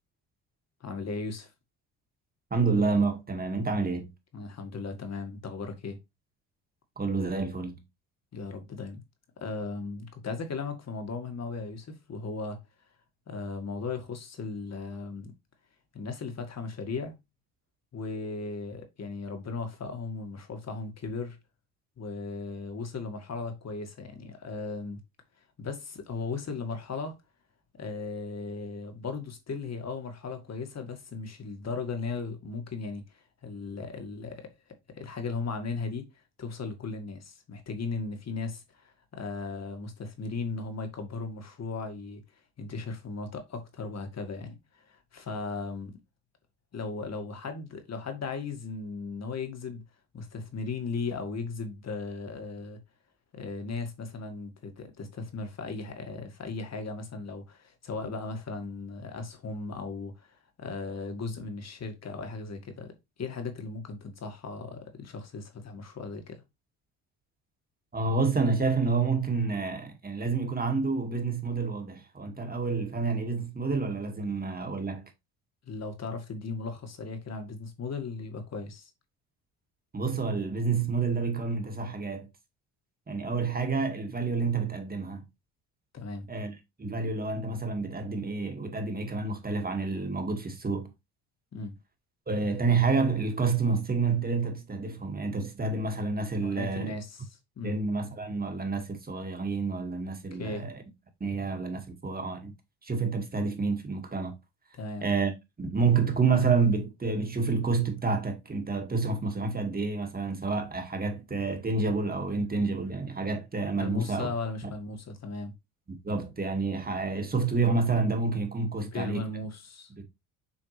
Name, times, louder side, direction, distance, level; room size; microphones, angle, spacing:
voice 1, 0.8-1.5 4.3-6.0 8.3-9.0 9.4-12.6 13.3-15.3 15.9-17.2 17.9-21.4 22.0-25.0 25.6-27.2 27.7-34.5 34.9-36.1 36.4-42.2 42.6-45.9 46.7-49.8 50.1-52.8 53.3-60.3 60.6-62.9 63.2-66.4 75.7-78.9 85.9-86.3 91.5-91.8 96.4-97.2 97.6-97.8 100.4-100.7 104.7-105.1 113.7-115.5 118.7-119.9, left 4 dB, 40° left, 2.1 m, -37 dB
voice 2, 2.5-4.1 7.0-7.8 67.9-75.0 79.9-82.3 83.1-85.2 86.3-90.9 92.3-96.9 97.6-100.8 101.2-102.5 102.8-104.3 105.0-114.3 114.6-114.7 115.9-119.2 120.0-120.1, right 4 dB, 25° right, 2.1 m, -29 dB
7.3 x 4.3 x 3.3 m
supercardioid pair, 85°, 39 cm